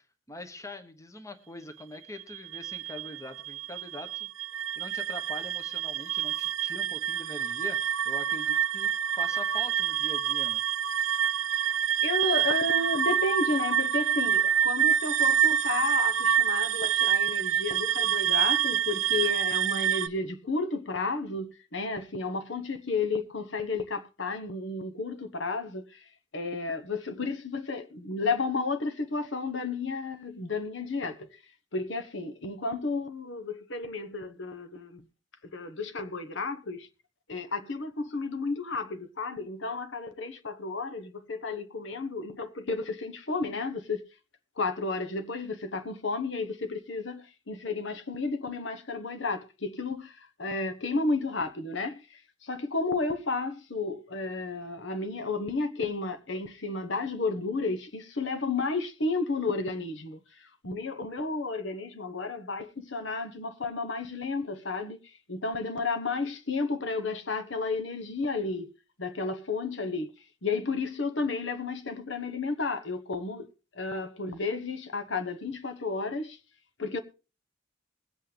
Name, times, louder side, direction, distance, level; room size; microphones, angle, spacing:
voice 1, 0.0-10.6, left 1 dB, 15° left, 1.1 m, -43 dB
sound 1, 2.2-20.1, right 10 dB, 75° right, 0.6 m, -27 dB
voice 2, 12.0-26.0 26.3-31.4 31.7-35.1 35.4-36.9 37.3-44.0 44.6-65.0 65.3-68.7 69.0-70.1 70.4-76.4 76.8-77.0, left 3 dB, 65° left, 1.2 m, -32 dB
21.5 x 8.4 x 3.3 m
head